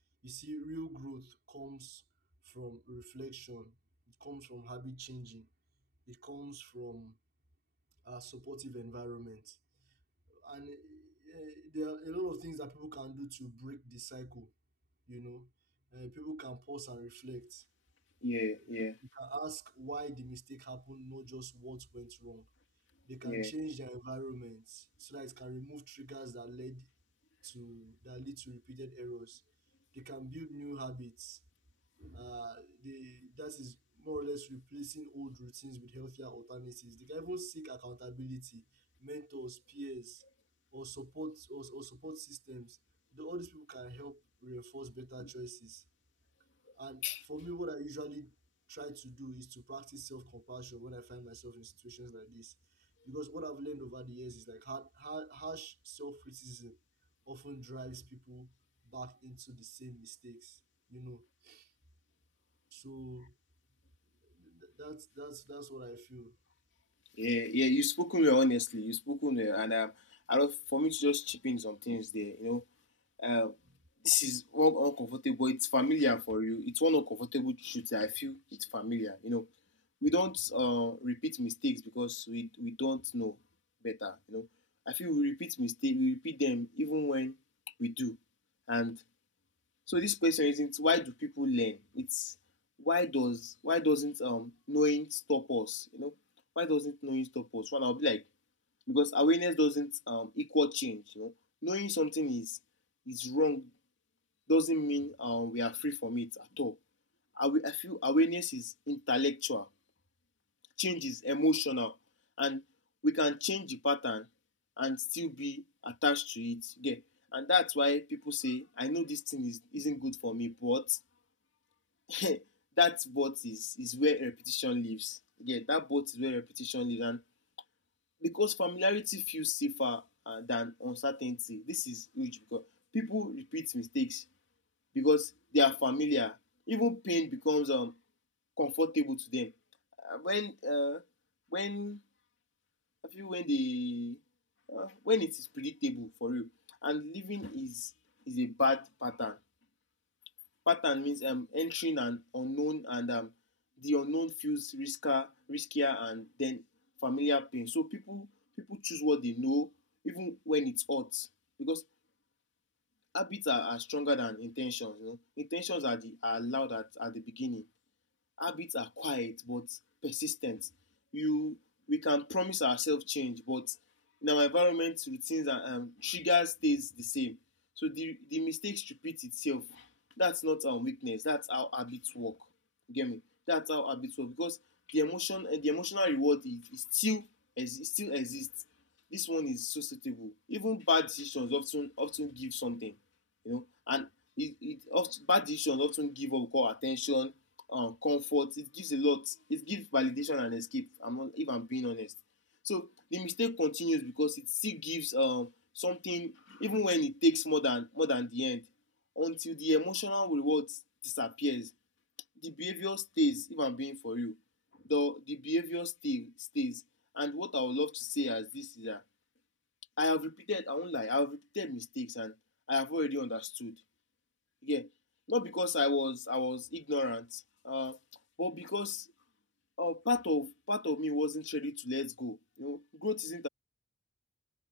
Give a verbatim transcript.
You see, real growth comes from reflection, it comes from habit changing, it comes from a supportive environment. And uh, there are a lot of things that people can do to break the cycle. You know, uh, people can pause and reflect. Yeah, yeah, You can ask why the mistake happened, not just what went wrong. They can yeah, change their environment so that it can remove triggers that led to that lead to repeated errors. They can build new habits. Uh, they that is more or less replacing old routines with healthier alternatives. They can even seek accountability, mentors, peers, or support or, or support systems. The, all these people can help reinforce better choices. And for me, what I usually try to do is to practice self compassion when I find myself in situations like this. Because what I've learned over the years is like hard, hard, harsh self criticism often drives people back into the same mistakes, you know. So th- that's that's that's what I feel. yeah, yeah. You've spoken well, honestly. You've spoken well, and um, I love for me to just chip in some things there. You know, uh, this is one uncomfortable. It's familiar for you. It's one uncomfortable truth that I feel it's familiar. You know, we don't uh, repeat mistakes because we we don't know better. You know, I feel we repeat mistakes. We repeat them even when we do, and so this question isn't why do people learn? It's why does why doesn't um knowing stop us? You know, why doesn't knowing stop us? One, I'll be like, because awareness doesn't um equal change. You know, knowing something is is wrong doesn't mean um we are free from it at all. Awa- I feel awareness is intellectual, change is emotional, and we can change the pattern and still be attached to it. Yeah. And that's why people say, I know this thing is, isn't good for me, but that but is, is where repetition lives. Yeah, that but is where repetition lives. And because familiarity feels safer uh, than uncertainty, this is huge because people repeat mistakes because they are familiar. Even pain becomes um, comfortable to them. Uh, when uh, when I feel when they uh, when it is predictable for real, and living is is a bad pattern. Pattern means um, entering an unknown, and um, the unknown feels riskier, riskier, and then familiar pain. So people people choose what they know, even when it's hot, because habits are, are stronger than intentions. You know, intentions are the are loud at, at the beginning. Habits are quiet but persistent. You we can promise ourselves change, but in our environment, routines and um, triggers stays the same. So the the mistakes repeat itself. That's not our weakness. That's how habits work. You get me? That's how habits work because the emotion uh, the emotional reward is, is still is, it still exists. This one is so suitable. Even bad decisions often often give something, you know, and it, it often, bad decisions often give what we call attention, um, comfort. It gives a lot. It gives validation and escape. I'm not, if I'm being honest. So the mistake continues because it still gives um, something, even when it takes more than more than the end, until the emotional reward disappears. The behavior stays. If I'm being for you, the the behavior stay, stays. And what I would love to say as this is that I have repeated. I won't lie. I have repeated mistakes, and I have already understood. Yeah, not because I was I was ignorant, uh, but because uh, part of part of me wasn't ready to let go. You know, growth isn't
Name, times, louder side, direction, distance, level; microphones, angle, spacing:
voice 1, 0.2-2.0 2.4-3.8 4.1-5.5 6.1-7.2 8.0-9.6 10.3-14.5 15.1-15.5 15.9-17.6 18.6-18.7 19.1-22.5 23.0-26.9 27.4-29.4 29.9-31.4 32.0-40.2 40.7-42.8 43.1-45.8 46.8-48.3 48.7-52.5 53.0-56.8 57.3-58.5 58.8-60.6 60.9-61.7 62.7-63.3 64.3-66.4 73.6-73.7, right 2 dB, 50° right, 4.0 m, -45 dB
voice 2, 18.2-18.9 23.2-23.5 47.0-47.2 67.2-69.9 70.3-72.6 73.2-73.6 74.0-79.5 80.0-83.4 83.8-84.5 84.9-87.4 87.8-88.2 88.7-89.0 89.9-92.3 92.8-96.1 96.6-98.2 98.9-101.3 101.6-102.6 103.1-103.7 104.5-106.8 107.3-109.7 110.8-112.0 112.4-112.6 113.0-114.3 114.8-117.0 117.3-121.0 122.1-122.4 122.8-127.2 128.2-132.6 132.9-134.2 134.9-136.4 136.7-137.9 138.6-139.5 140.0-141.0 141.5-142.0 143.1-144.2 144.7-146.5 146.8-147.9 148.3-149.4 150.7-153.3 153.8-156.6 157.0-158.3 158.6-159.7 160.0-161.3 161.6-161.8 163.1-167.7 168.4-170.7 171.1-171.6 171.9-173.7 174.2-177.4 177.8-179.8 180.2-182.4 182.9-183.2 183.5-184.6 184.9-187.3 187.6-188.5 189.1-193.0 193.4-194.1 194.4-197.3 197.7-202.1 202.6-208.6 209.2-210.8 211.0-211.7 212.4-214.4 214.9-216.8 217.1-219.0 220.0-222.3 222.7-223.8 224.6-224.9 225.3-228.0 228.4-229.1 229.8-233.5, left 2 dB, 70° left, 2.9 m, -32 dB
head